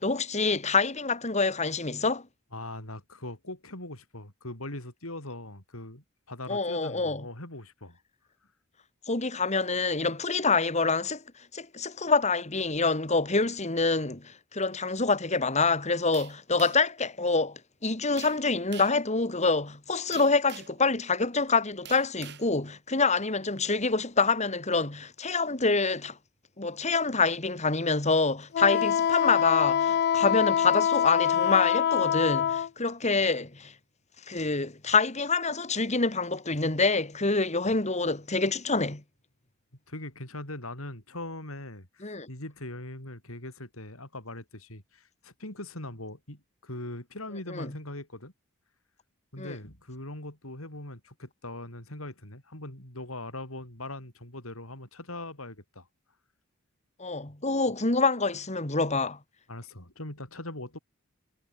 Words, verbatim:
너 혹시 다이빙 같은 거에 관심 있어? 아, 나 그거 꼭 해보고 싶어. 그 멀리서 뛰어서 그 바다로 뛰어드는 거, 어어어. 어, 해보고 싶어. 거기 가면은 이런 프리다이버랑 스, 스, 스쿠버 다이빙 이런 거 배울 수 있는 그런 장소가 되게 많아. 그래서 너가 짧게 뭐 이 주, 삼 주 있는다 해도 그거 코스로 해가지고 빨리 자격증까지도 딸 수 있고 그냥 아니면 좀 즐기고 싶다 하면은 그런 체험들 다, 뭐 체험 다이빙 다니면서 다이빙 스팟마다 가면은 바닷속 안이 정말 예쁘거든. 그렇게 그 다이빙 하면서 즐기는 방법도 있는데 그 여행도 되게 추천해. 되게 괜찮은데 나는 처음에 응, 이집트 여행을 계획했을 때 아까 말했듯이 스핑크스나 뭐 그 응, 피라미드만 응, 생각했거든. 근데 응. 그런 것도 해보면 좋겠다는 생각이 드네. 한번 너가 알아본 말한 정보대로 한번 찾아봐야겠다. 어, 또 궁금한 거 있으면 물어봐. 알았어. 좀 이따 찾아보고 또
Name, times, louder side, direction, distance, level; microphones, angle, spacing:
voice 1, 0.0-2.2 6.5-7.2 9.1-11.2 11.5-26.2 26.6-33.7 34.3-39.0 42.0-42.3 47.5-47.7 49.4-49.6 57.0-59.2, left 4 dB, 35° left, 2.5 m, -26 dB
voice 2, 2.5-8.0 39.9-48.3 49.3-55.9 59.5-60.8, left 1 dB, 85° left, 8.0 m, -41 dB
sound 1, 16.1-17.0 18.2-18.4 18.7-19.0 20.1-20.8 21.8-22.5, right 9 dB, 55° right, 3.2 m, -45 dB
Wind instrument woodwind instrument, 28.5-32.7, left 9 dB, 50° left, 0.3 m, -25 dB
head